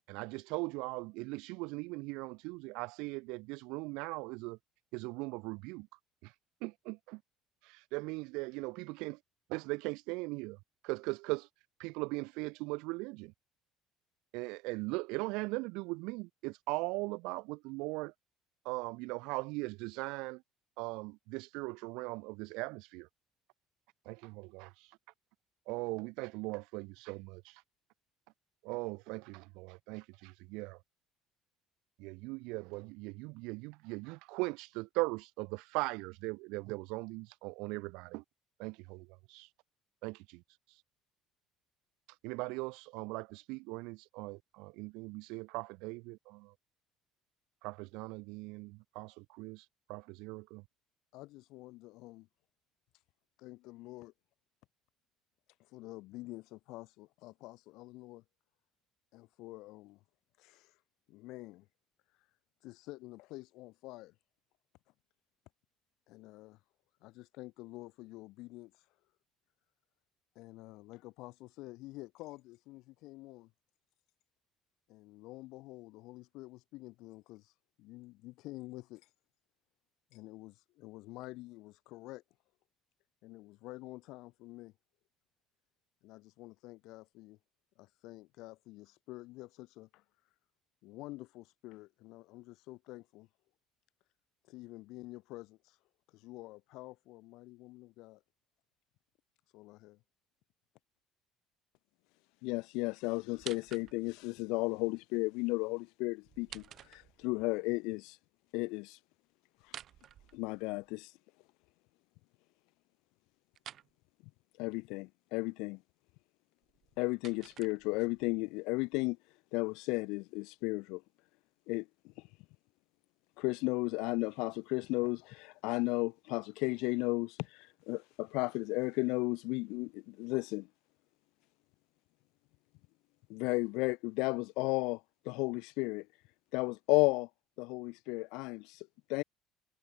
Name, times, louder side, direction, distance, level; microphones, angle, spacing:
voice 1, 0.1-4.6 4.9-7.2 7.6-9.2 9.5-10.6 10.8-13.3 14.3-18.1 18.6-20.4 20.8-23.1 24.0-25.0 25.7-27.6 28.6-30.8 32.0-38.2 38.6-39.5 40.0-40.4 40.7-40.8 42.1-46.5 47.6-50.6, right 26 dB, 85° right, 1.2 m, -39 dB
voice 2, 51.1-52.3 53.4-54.1 55.6-58.2 59.1-60.0 60.4-60.8 61.1-61.7 62.1-62.3 62.6-64.2 66.1-66.6 67.0-69.0 70.4-73.5 74.9-79.1 80.1-82.2 83.2-84.7 86.0-87.4 87.8-90.3 90.8-93.3 94.4-95.8 96.1-98.2 99.5-100.0, left 20 dB, 65° left, 1.8 m, -49 dB
voice 3, 102.4-108.2 108.5-109.0 110.3-111.1 114.6-115.8 117.0-119.2 119.5-121.0 121.7-121.8 123.4-130.7 133.3-135.0 135.3-136.0 136.5-137.3 137.6-139.2, left 26 dB, 85° left, 0.7 m, -33 dB
sound 1, 103.3-104.3 106.2-107.5 109.6-110.9 113.5-113.9 116.6-118.2, right 11 dB, 35° right, 0.9 m, -51 dB
cardioid pair, 180°, 0 cm